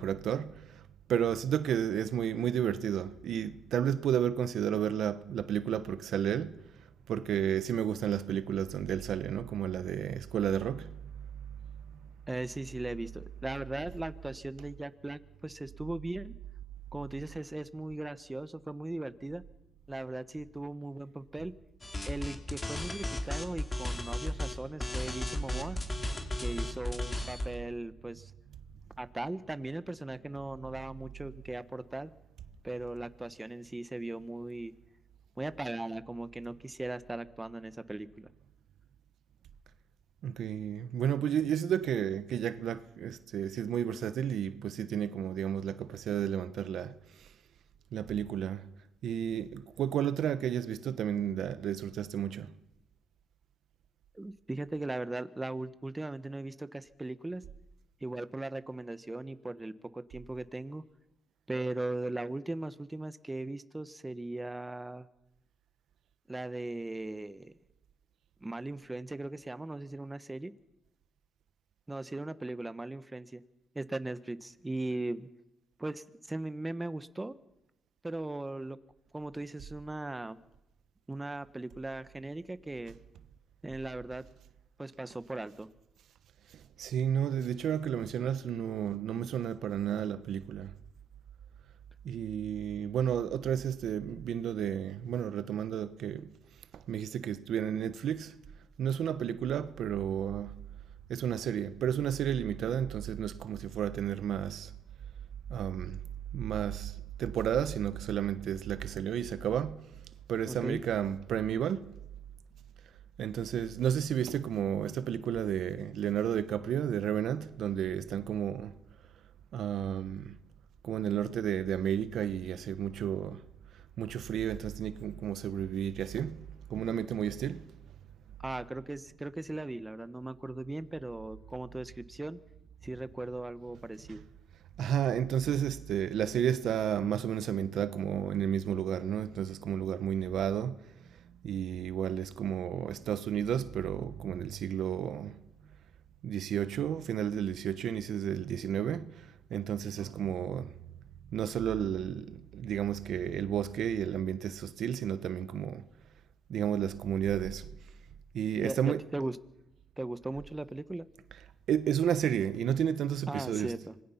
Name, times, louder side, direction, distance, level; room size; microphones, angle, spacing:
voice 1, 0.0-6.6 7.1-11.5 26.2-26.4 40.2-47.3 47.9-48.7 49.0-52.5 86.5-90.7 92.0-96.3 96.7-98.3 98.8-100.6 101.1-104.7 105.5-106.0 106.3-109.9 110.3-111.9 113.2-118.8 119.5-120.4 120.8-123.4 124.0-127.7 134.8-140.8 141.4-145.4 146.2-150.7 151.3-155.9 156.5-157.7 158.3-159.0 161.7-163.7, right 9 dB, 70° right, 1.0 m, -32 dB
voice 2, 12.3-16.3 16.9-19.4 19.9-21.5 22.0-25.8 26.4-28.3 29.0-32.1 32.6-34.7 35.4-38.3 54.1-57.4 58.0-60.8 61.5-65.1 66.3-67.6 68.4-70.5 71.9-73.4 73.7-75.3 75.8-77.3 78.0-78.8 79.1-80.4 81.1-82.9 83.6-84.2 84.8-85.7 110.5-110.8 128.4-132.4 132.8-134.2 158.6-159.4 160.0-161.1 163.3-163.9, right 2 dB, 15° right, 1.2 m, -38 dB
sound 1, 21.8-24.5 24.8-27.5, left 1 dB, 20° left, 3.2 m, -35 dB
25.5 x 21.0 x 5.8 m
cardioid pair, 90°, 0 cm